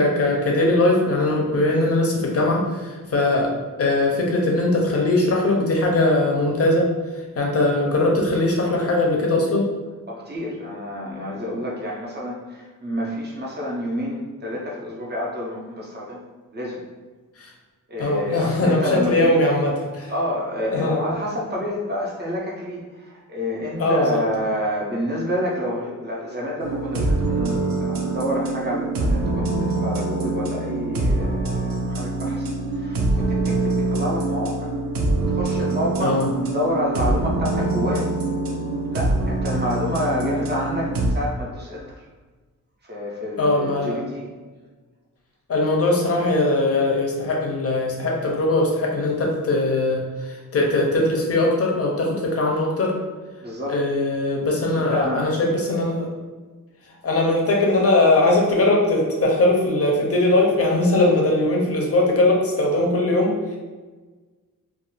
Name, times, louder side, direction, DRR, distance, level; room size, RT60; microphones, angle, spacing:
voice 1, 0.0-3.5 3.8-6.9 7.4-9.7 17.4-17.5 18.0-20.1 20.7-21.0 23.8-24.2 36.0-36.3 43.4-44.0 45.5-53.0 53.7-56.1 57.0-63.6, left 2 dB, 45° left, -1 dB, 0.5 m, -20 dB
voice 2, 10.1-16.2 16.5-16.8 17.9-19.4 20.1-32.5 32.8-34.7 35.1-38.1 38.9-41.9 42.9-44.3 53.4-53.8 54.7-55.3, equal, 30° right, -3 dB, 0.4 m, -28 dB
sound 1, 26.6-41.1, right 2 dB, 80° right, 0.5 m, -24 dB
2.3 x 2.2 x 2.9 m, 1.3 s
wide cardioid pair, 150°, 34 cm